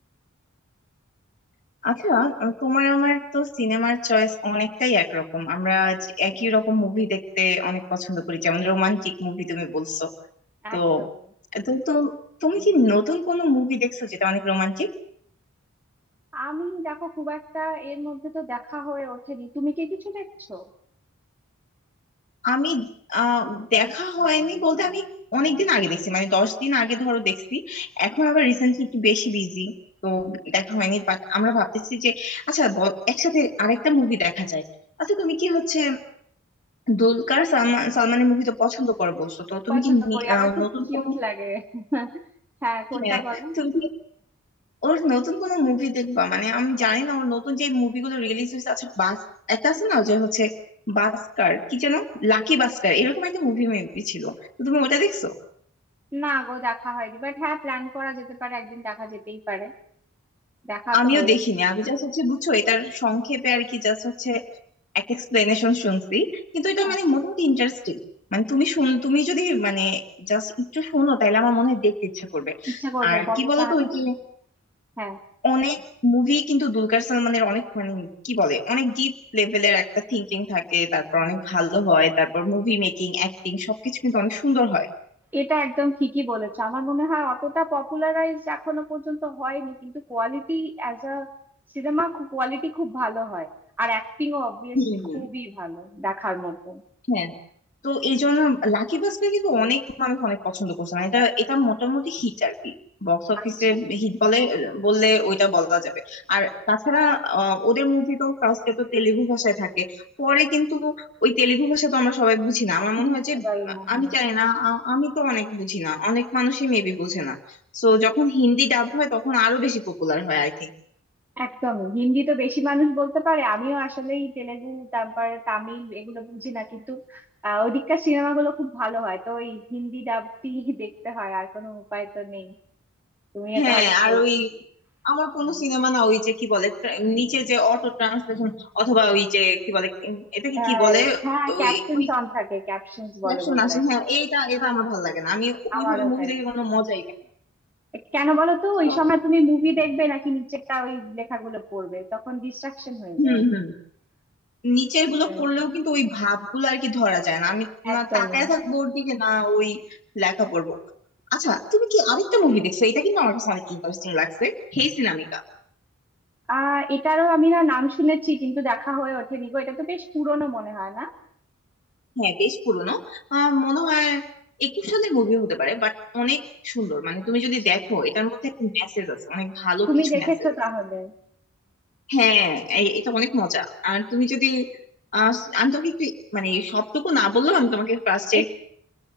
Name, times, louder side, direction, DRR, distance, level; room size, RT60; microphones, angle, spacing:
voice 1, 1.8-10.1 10.7-11.1 11.5-12.1 12.4-14.9 22.4-25.0 25.3-29.7 30.0-34.6 35.0-36.0 36.9-41.1 43.0-43.9 44.8-49.2 49.5-50.5 50.9-54.3 54.6-55.3 60.9-64.4 64.9-66.3 66.5-68.0 68.3-74.1 75.4-84.9 94.7-95.3 97.1-97.3 97.8-102.7 103.0-109.9 110.2-111.0 111.2-113.4 113.9-117.4 117.7-120.7 133.5-134.5 135.0-141.2 141.5-142.1 143.2-147.0 148.9-149.0 153.2-153.7 154.6-159.8 160.1-160.8 161.3-165.4 172.2-174.2 174.6-179.9 180.1-180.3 182.1-184.7 185.1-188.5, left 3 dB, 40° left, 0 dB, 2.9 m, -22 dB
voice 2, 10.6-11.1 16.3-20.6 39.7-42.1 42.6-43.5 56.1-59.7 60.6-61.4 66.8-67.0 72.7-74.0 75.0-75.2 85.3-91.3 91.7-93.5 93.8-94.8 95.1-96.8 103.4-103.5 113.0-114.2 121.4-132.6 133.3-134.2 135.5-135.6 140.5-143.8 145.7-146.3 148.1-153.4 155.2-155.5 157.8-158.5 166.5-171.1 179.9-181.1 188.3-188.5, equal, 10° right, 5 dB, 3.2 m, -26 dB
30.0 x 21.5 x 6.8 m, 0.64 s
head